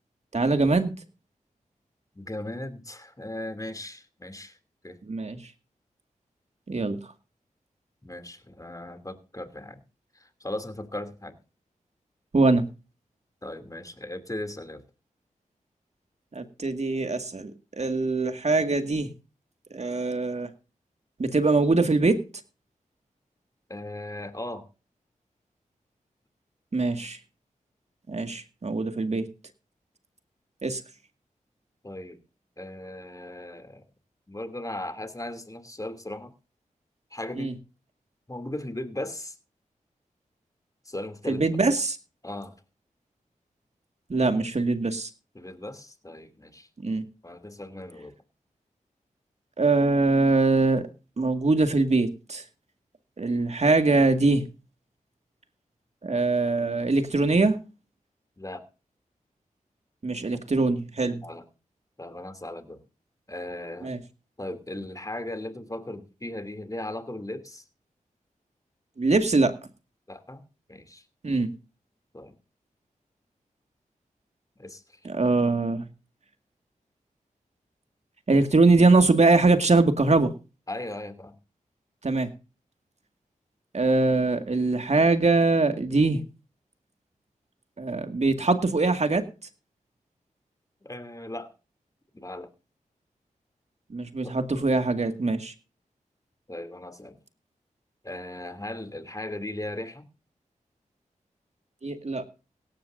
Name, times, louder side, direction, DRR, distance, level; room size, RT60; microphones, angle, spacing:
voice 1, 0.3-0.9 5.1-5.4 6.7-7.0 12.3-12.7 16.3-17.5 17.8-19.1 19.7-20.5 21.2-22.2 26.7-27.2 28.1-29.3 30.6-30.8 37.4-37.5 41.3-42.0 44.1-45.1 46.8-47.0 49.6-50.8 51.2-52.4 53.2-54.4 56.0-57.6 60.0-61.2 63.8-64.0 69.0-69.5 71.2-71.5 75.0-75.9 78.3-80.3 82.0-82.3 83.7-86.2 87.8-89.2 93.9-95.5 101.8-102.2, right 3 dB, 50° right, 7 dB, 2.0 m, -22 dB
voice 2, 2.1-4.6 4.8-5.0 8.0-9.8 10.1-11.4 13.4-14.8 23.7-24.7 31.8-32.2 32.6-33.8 34.3-36.3 37.1-37.5 38.3-39.4 40.8-41.5 42.2-42.6 45.3-46.7 47.2-48.2 58.4-58.7 60.3-60.4 61.2-61.5 62.0-62.8 63.3-63.9 64.4-67.6 70.1-70.4 70.7-71.0 72.1-72.4 74.6-75.0 80.7-81.3 90.8-91.5 92.1-92.5 94.2-94.3 96.5-97.2 98.0-100.1, left 1 dB, 25° left, 8 dB, 2.9 m, -37 dB
17.0 x 13.5 x 2.7 m, 0.32 s
cardioid pair, 40°, 15 cm